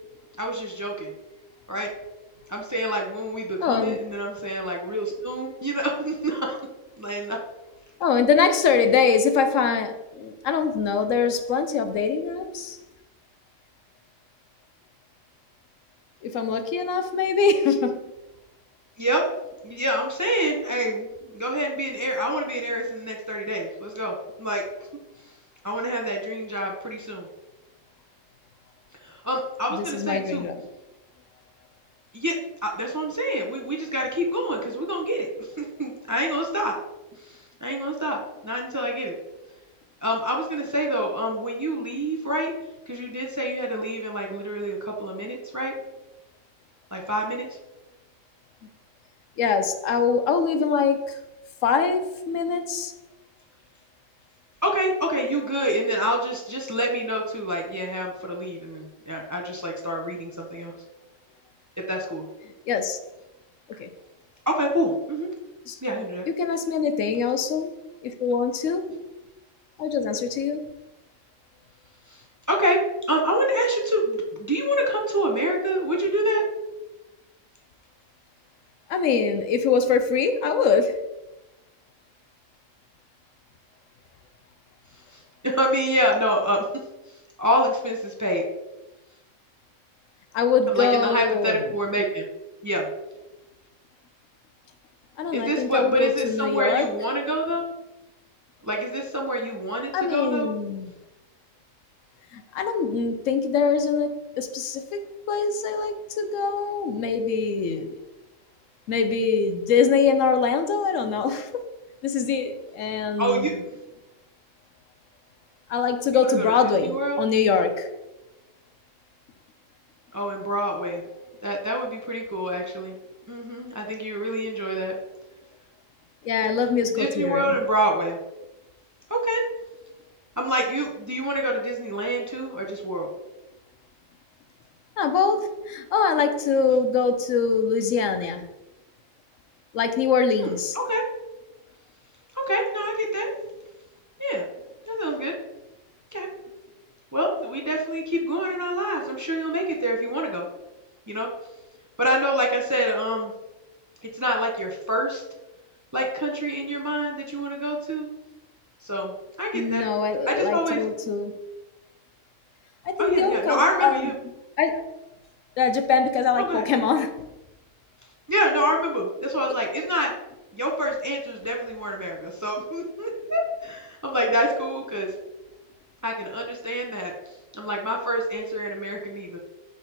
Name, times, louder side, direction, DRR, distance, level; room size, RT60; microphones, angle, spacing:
voice 1, 0.4-1.1 1.7-1.9 2.5-6.6 7.0-7.4 19.0-19.3 19.6-24.6 25.6-27.3 29.0-30.5 32.1-36.8 37.2-39.1 40.0-42.5 42.9-45.7 46.9-47.5 54.6-60.7 61.9-62.3 64.5-65.3 65.8-66.3 72.1-72.2 72.5-72.8 73.1-76.4 85.1-86.6 87.4-88.4 90.7-92.3 92.6-92.9 95.3-97.7 98.6-100.5 113.2-113.5 116.1-117.2 120.1-121.0 121.4-123.0 123.3-125.0 126.9-128.2 129.1-129.4 130.4-133.1 140.3-141.0 142.3-143.3 144.2-144.5 144.9-145.4 146.1-146.3 147.1-150.5 151.1-151.3 152.0-153.3 154.0-155.2 155.9-158.1 158.8-159.9 160.3-160.8 163.0-164.2 166.4-166.6 168.3-170.1 170.5-175.1 176.0-177.1 177.5-179.4, equal, 20° right, 0 dB, 0.7 m, -26 dB
voice 2, 3.6-4.0 8.0-12.8 16.2-18.0 29.7-30.6 49.4-51.2 51.6-52.9 62.7-63.0 63.8-63.9 65.7-65.8 66.4-67.7 68.0-68.9 69.8-70.6 78.9-81.0 90.3-91.6 95.2-96.9 99.9-100.9 102.3-107.9 108.9-111.7 112.0-113.5 115.7-117.9 126.2-127.6 135.0-138.5 139.7-140.8 159.5-161.4 162.8-164.1 164.6-164.8 165.6-167.3, left 5 dB, 85° left, 9 dB, 1.0 m, -23 dB
6.2 x 3.6 x 4.3 m, 1.0 s
omnidirectional pair, 1.3 m